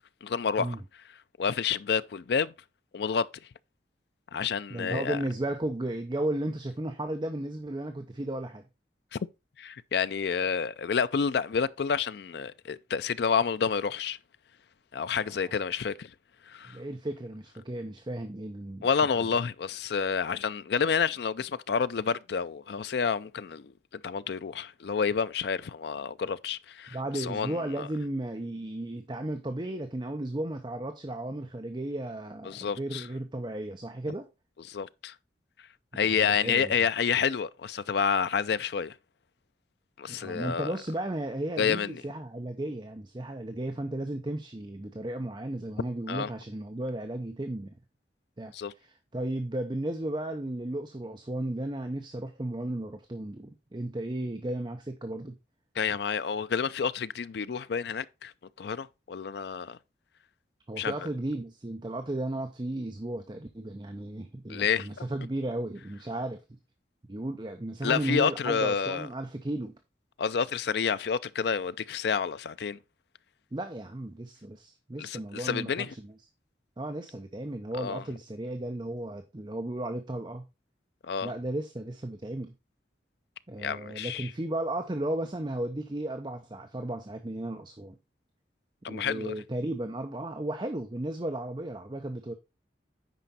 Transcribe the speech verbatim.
من غير مروحه، امم وقافل الشباك والباب ومتغطي عشان ده اللي هو آه، بالنسبه لكم الج- الجو اللي انتوا شايفينه حر ده بالنسبه اللي انا كنت فيه ده ولا حاجه. يعني آه، لا كل ده بيقول لك كل ده عشان التأثير اللي هو عمله ده ما يروحش، او حاجه زي كده مش فاكر. ده ايه الفكره؟ انا مش فاكر، مش فاهم ايه ولا انا الفكره دي. والله، بس آه، عشان غالبا يعني عشان لو جسمك تعرض لبرد او هوسية ممكن اللي انت عملته يروح، اللي هو ايه بقى مش عارف، أنا ما جربتش. بعد بس هو اسبوع إن- لازم ي- يتعامل طبيعي، لكن اول اسبوع ما يتعرضش لعوامل خارجيه بالظبط. غير غير طبيعيه، صح كده؟ بالظبط. هي اه ده يعني هي حلو هي ده. هي حلوه بس هتبقى عذاب شويه، بس اه ما انت بص آه، بقى، ما هي جايه دي مني. سياحه علاجيه، يعني سياحه علاجيه، فانت لازم تمشي بطريقه معينه زي ما هو بيقول لك اه عشان موضوع العلاج يتم يعني. بتاع. بالظبط. طيب بالنسبه بقى للاقصر واسوان اللي انا نفسي اروحهم وعمري ما رحتهم دول، انت ايه جايه معاك سكه برضو؟ جايه معايا، او غالبا في قطر جديد بيروح باين هناك من القاهره، ولا انا هو مش في قطر عارف. جديد، بس انت القطر ده نقعد فيه اسبوع تقريبا يعني. ليه؟ المسافه كبيره قوي، مش عارف. بيقول يعني المسافه لا من في هنا قطر لحد اسوان آه، ألف كيلو. قصدي قطر سريع، في قطر كده يوديك في ساعه ولا ساعتين. لا يا عم، لسه بس لسه لسه الموضوع لسه ما بيتبني. اخدش الناس. اه لسه بيتعمل، هو اه القطر السريع ده اللي هو اللي هو بيقولوا عليه طلقه. لا اه ده لسه لسه بيتعمل. يا عم آه لكن ماشي. في بقى القطر اللي هو مثلا هيوديك ايه اربع ساعات، في اربع ساعات من هنا لاسوان. طب ما حلوه دي. وتقريبا اربعه، هو حلو بالنسبه للعربيه، العربيه كانت بتودي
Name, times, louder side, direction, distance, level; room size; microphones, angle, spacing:
voice 1, 0.2-0.8 1.4-2.5 2.9-3.3 4.3-5.2 9.1-9.2 9.6-14.2 14.9-16.1 16.5-16.8 18.8-27.8 32.4-33.1 34.7-35.1 35.9-38.9 40.0-40.7 41.6-42.0 46.1-46.3 48.5-48.7 55.8-58.3 58.6-59.8 60.8-60.9 64.5-64.9 67.8-69.1 70.2-72.8 75.0-75.9 77.8-78.0 81.0-81.3 83.6-84.3 88.8-89.4, left 6 dB, 65° left, 0.4 m, -29 dB
voice 2, 4.7-8.6 15.2-15.5 16.7-18.9 26.9-34.3 36.1-36.7 40.1-47.7 48.4-55.4 60.7-66.4 67.1-69.7 73.5-76.1 76.8-80.4 81.2-82.5 83.5-88.0 88.9-92.3, right 1 dB, 25° right, 0.6 m, -34 dB
9.2 x 5.1 x 4.1 m
head